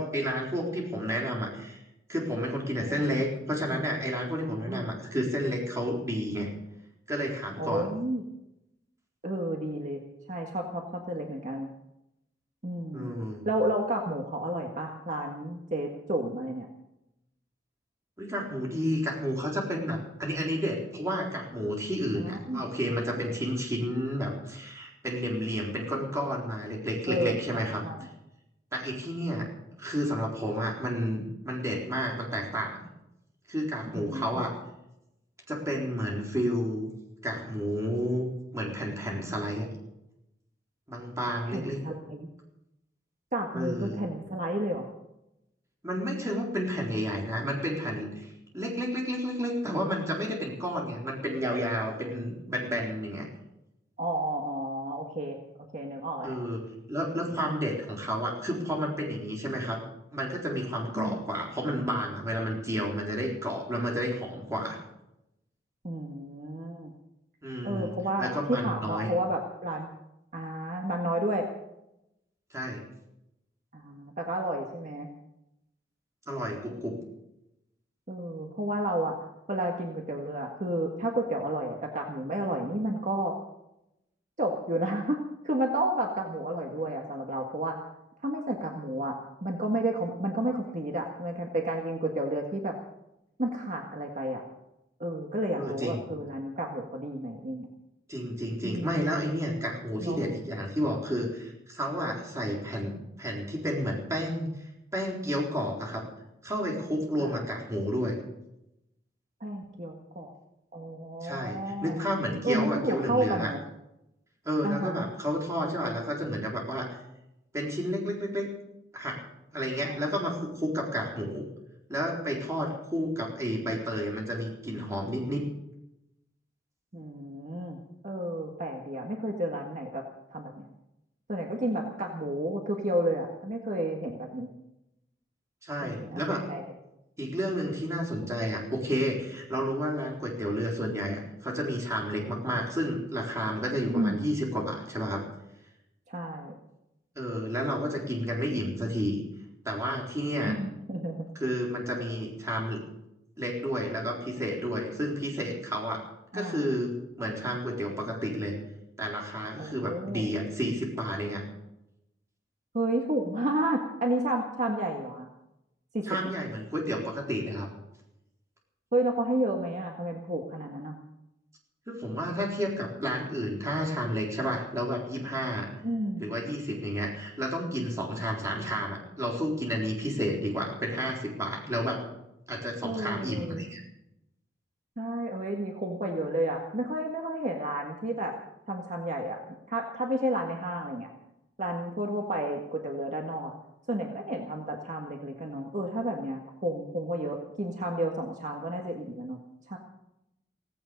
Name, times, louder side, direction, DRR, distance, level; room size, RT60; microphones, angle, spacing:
voice 1, 0.0-1.8 2.1-6.5 7.1-7.9 12.9-13.4 18.2-27.8 28.7-29.5 29.8-32.9 33.5-34.5 35.5-36.9 37.2-39.7 40.9-41.8 43.5-44.0 45.8-53.3 56.2-56.6 56.9-59.8 60.1-64.8 67.4-69.1 72.5-72.8 76.3-77.0 95.6-96.1 98.1-104.5 104.9-106.0 106.4-108.2 111.2-113.5 114.4-116.9 117.5-118.5 118.9-119.2 119.5-121.5 121.9-125.5 135.6-136.5 137.2-145.2 147.2-149.2 149.6-150.5 151.3-152.8 153.4-156.1 156.3-158.5 159.0-161.4 166.0-167.7 171.9-175.7 176.2-182.0 182.5-183.8, equal, 15° right, -1 dB, 4.1 m, -31 dB
voice 2, 2.9-3.2 4.4-4.9 7.6-8.2 9.2-10.0 10.3-11.7 12.6-13.1 13.5-16.7 22.2-22.6 27.1-28.0 33.9-34.4 41.5-42.3 43.3-44.9 54.0-55.4 55.7-56.4 57.4-57.6 61.0-61.2 65.8-66.9 67.6-69.9 70.3-71.5 73.7-75.1 78.1-79.1 79.5-83.3 84.4-87.8 88.2-89.2 89.4-92.7 93.4-94.4 95.0-97.7 98.6-99.1 100.0-100.2 107.2-107.4 109.4-110.3 110.7-112.0 112.4-113.6 114.6-115.0 119.8-120.1 126.9-127.8 128.0-130.0 130.3-130.7 131.3-134.5 135.8-136.6 143.9-144.2 146.1-146.6 150.4-151.2 156.3-156.6 159.6-160.2 162.7-165.3 165.9-166.1 168.9-171.0 175.8-176.2 182.8-183.6 185.0-188.3 188.7-189.4 189.7-191.1 191.6-193.5 193.9-199.4 199.7-199.8, right 1 dB, 45° right, 2 dB, 1.7 m, -31 dB
16.5 x 16.0 x 5.3 m, 0.86 s
head